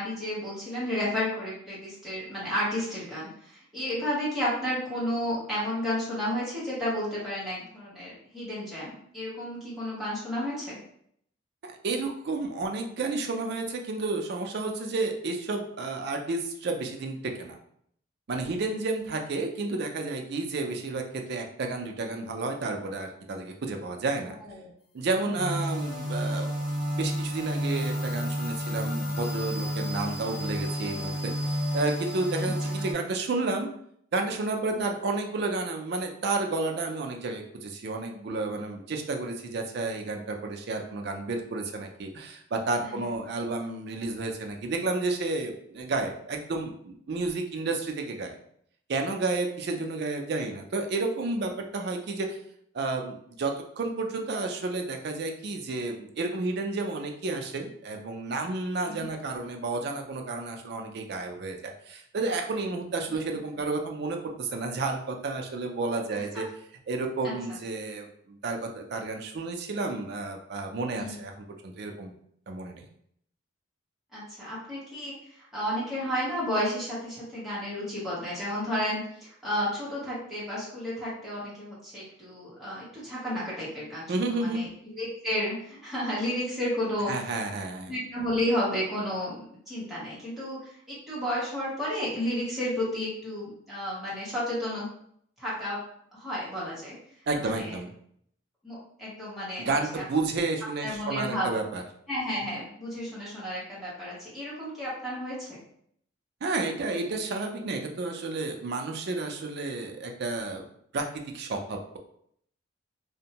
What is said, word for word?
আমি যে বলছিলাম রেফার করে প্লেলিস্টের মানে আর্টিস্টের গান। এভাবে কি আপনার কোনো এমন গান শোনা হয়েছে যেটা বলতে পারেন এক ধরনের হিডেন জ্যাম? এরকম কি কোনো গান শোনা হয়েছে? এরকম অনেক গানই শোনা হয়েছে কিন্তু সমস্যা হচ্ছে যে এসব আ আর্টিস্টরা বেশিদিন টেকে না। মানে হিডেন জেম থাকে কিন্তু দেখা যায় কি যে বেশিরভাগ ক্ষেত্রে এক টা গান দুই টা গান ভালো হয় তারপরে আর কি তাদেরকে খুঁজে পাওয়া যায় না। ও। যেমন আম বা বেশ কিছুদিন আগে একটা গান শুনেছিলাম, ভদ্রলোকের নামটাও ভুলে গেছি এই মুহূর্তে। আ কিন্তু দেখা যাচ্ছে কি যে গানটা শুনলাম, গানটা শোনার পরে তার অনেকগুলো গান আ মানে তার গলাটা আমি অনেক জায়গায় খুঁজেছি। অনেকগুলো মানে চেষ্টা করেছি যে আচ্ছা এই গানটার পরে সে আর কোন গান বের করেছে নাকি বা তার কোন হ্যাঁ। অ্যালবাম রিলিজ হয়েছে নাকি। দেখলাম যে সে এ গায়েব। একদম মিউজিক ইন্ডাস্ট্রি থেকে গায়েব। কেন গায়েব, কিসের জন্য গায়েব জানি না। তো এরকম ব্যাপারটা হয় কি যে আ যতক্ষণ পর্যন্ত আসলে দেখা যায় কি যে এরকম হিডেন জেম অনেকেই আসে এবং নাম না হুম। জানা কারণে বা অজানা কোনো কারণে আসলে অনেকেই গায়েব হয়ে যায়। তবে এখন এই মুহূর্তে আসলে সেরকম কারো কথা মনে পড়তেছে না। যার কথা আসলে বলা যায় যে এরকম আচ্ছা। যে তার কথা তার গান শুনেছিলাম আ আ মনে হুম। আছে এখন পর্যন্ত এরকমটা মনে নেই। আচ্ছা, আপনার কি আ অনেকের হয় না বয়সের সাথে, সাথে গানের রুচি বদলায়। যেমন ধরেন আ ছোট থাকতে বা স্কুলে থাকতে অনেকে হচ্ছে একটু আ একটু ঝাঁকানাকা টাইপের গান হু, হু, শুনতো। হু, হু। মানে লিরিক্সের লিরিক্সের কোনো হ্যাঁ, হ্যাঁ, হ্যাঁ। কিছু একটা হলেই হবে কোনো চিন্তা নাই। কিন্তু একটু বয়স হওয়ার পরে লিরিক্সের প্রতি একটু আ মানে সচেতন থাকা হয় বলা যায়। একদম, মানে একদম। ম একদম মানে হচ্ছে গানটা আপন বুঝে শুনে আপনার মনের শোনার একটা ভাব ব্যাপার। হ্যাঁ, হ্যাঁ, হ্যাঁ। বুঝে শুনে শোনার একটা ব্যাপার আছে। এরকম কি আপনার হয়েছে? হ্যাঁ, এটা এটা স্বাভাবিক না। এটা তো আসলে মানুষের আসলে একটা প্রাকৃতিক স্বভাব।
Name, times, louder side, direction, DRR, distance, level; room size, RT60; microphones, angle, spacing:
voice 1, 0.0-10.8 24.4-24.7 34.7-34.8 42.8-43.1 58.9-59.1 67.2-67.6 70.9-71.1 74.1-87.1 87.9-94.9 95.4-95.8 96.1-97.0 97.4-97.7 98.6-99.7 99.9-100.0 100.8-101.5 102.1-105.6, equal, ahead, -9 dB, 1.0 m, -32 dB
voice 2, 11.6-17.6 18.3-24.3 24.9-26.5 26.9-33.7 34.1-48.4 48.9-52.4 52.7-66.4 66.9-72.1 72.5-72.9 84.1-84.6 87.1-87.9 97.3-97.9 99.6-101.8 106.4-110.7 110.9-112.0, right 3 dB, 55° right, 3 dB, 0.4 m, -31 dB
sound 1, 25.3-32.9, equal, 55° left, 0.6 m, -31 dB
2.6 x 2.1 x 2.8 m, 0.67 s
head